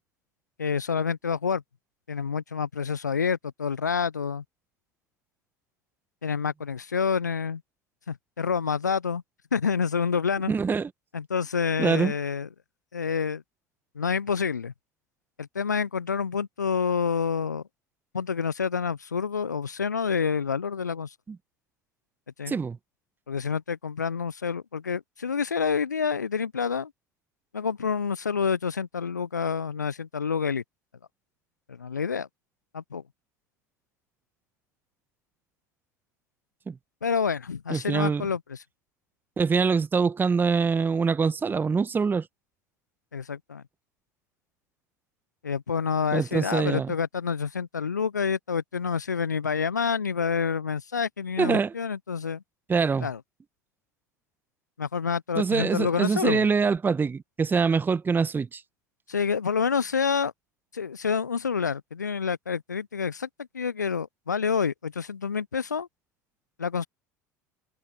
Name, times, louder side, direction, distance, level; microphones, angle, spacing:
voice 1, 0.6-1.6 2.1-4.4 6.2-7.6 8.1-9.2 9.5-10.5 11.1-12.5 12.9-13.4 14.0-14.7 15.4-17.6 18.1-21.1 22.4-22.6 23.3-26.9 27.5-30.6 31.8-32.3 32.7-33.0 37.0-38.6 43.1-43.6 45.4-52.4 53.0-53.2 54.8-56.5 59.1-60.3 60.7-63.3 63.5-65.9 66.6-66.9, left 6 dB, 85° left, 0.4 m, -28 dB
voice 2, 10.5-10.9 11.8-12.1 21.3-21.4 22.5-22.8 36.7-36.8 37.7-38.2 39.4-42.3 46.1-46.9 51.4-51.7 52.7-53.1 55.4-58.6, right 5 dB, 20° right, 1.4 m, -24 dB
figure-of-eight pair, 70°, 9 cm